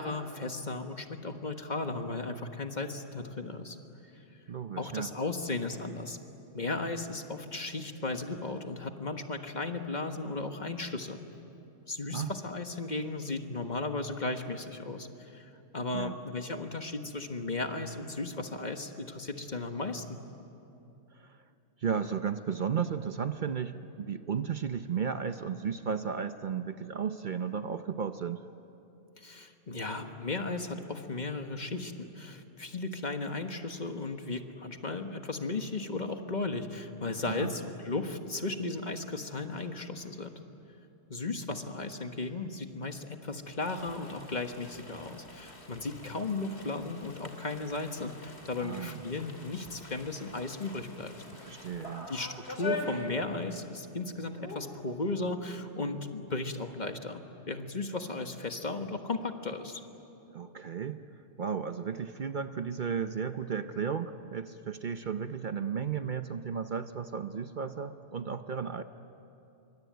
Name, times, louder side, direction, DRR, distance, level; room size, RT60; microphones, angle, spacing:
voice 1, 0.0-3.8 4.8-6.2 6.5-11.2 11.9-20.2 29.2-40.4 41.1-51.5 52.1-59.8, left 3 dB, 40° left, 6 dB, 1.5 m, -36 dB
voice 2, 4.5-5.1 12.1-12.3 15.9-16.2 21.1-21.4 21.8-28.4 37.3-37.5 48.6-49.1 51.3-52.1 60.3-61.0 61.4-68.8, right 7 dB, 50° right, 9 dB, 0.8 m, -34 dB
sound 1, 43.6-53.7 54.0-54.1 54.4-54.8, left 1 dB, 70° left, 3.2 m, -44 dB
26.0 x 24.0 x 9.4 m, 2.9 s
omnidirectional pair, 1.1 m